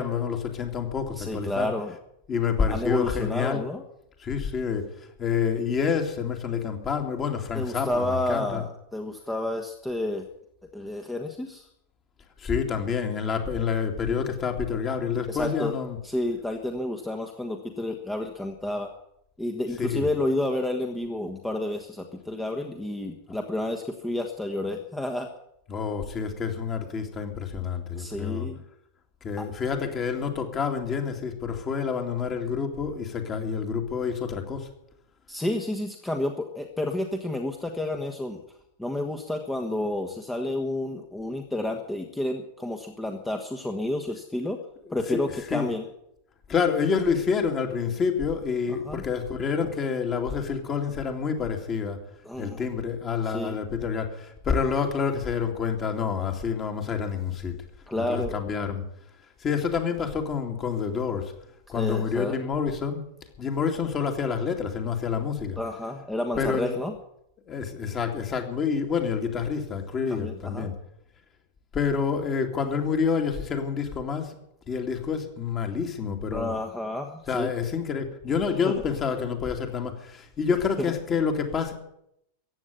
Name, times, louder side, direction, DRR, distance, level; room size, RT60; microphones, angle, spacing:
voice 1, 0.0-1.7 2.3-3.6 4.2-8.6 12.4-16.0 19.8-20.1 25.7-28.5 29.2-34.7 45.1-45.7 46.5-52.0 52.4-57.6 58.0-58.8 59.4-61.3 61.7-63.0 63.4-65.6 66.4-66.8 67.5-70.7 71.7-74.3 74.7-76.6 77.3-81.7, left 6 dB, 25° left, 4 dB, 2.5 m, -28 dB
voice 2, 1.2-2.0 2.7-3.8 7.5-10.2 10.6-11.7 15.3-15.7 16.0-18.9 19.4-25.3 28.0-28.6 29.4-29.5 35.3-38.4 38.8-44.6 44.9-45.9 48.7-49.0 52.2-52.6 53.2-53.6 57.9-58.3 61.7-62.4 65.6-66.9 70.1-70.7 76.3-77.5 78.6-78.7, left 1 dB, 5° left, 3 dB, 1.3 m, -30 dB
15.0 x 8.9 x 9.5 m, 0.77 s
figure-of-eight pair, 90°, 0 cm